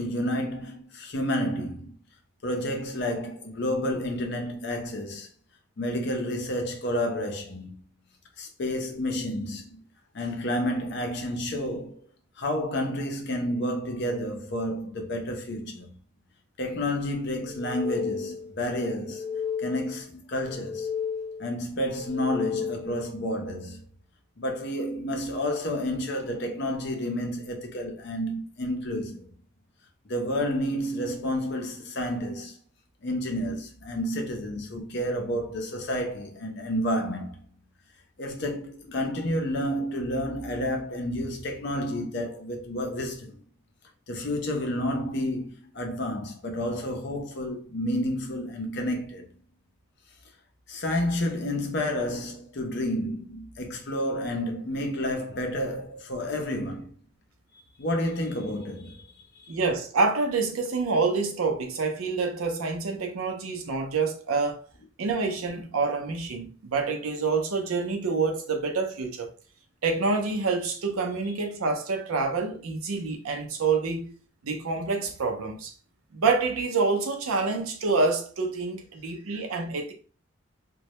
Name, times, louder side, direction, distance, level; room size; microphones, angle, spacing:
voice 1, 0.0-1.9 2.4-5.3 5.8-7.8 8.4-9.8 10.1-12.1 12.4-15.9 16.6-20.9 21.4-23.8 24.4-29.3 30.1-32.6 33.0-37.4 38.2-43.4 44.1-49.3 50.7-56.9 57.8-59.1 59.4-59.6, left 1 dB, 50° left, 0.5 m, -30 dB
sound 1, 17.4-18.6 18.9-20.1 20.4-21.6 22.0-23.1, left 7 dB, 20° right, 0.5 m, -33 dB
voice 2, 59.5-64.7 65.0-69.3 69.8-74.1 74.4-75.7 76.1-79.9, right 4 dB, 80° right, 0.5 m, -27 dB
2.2 x 2.0 x 2.8 m
head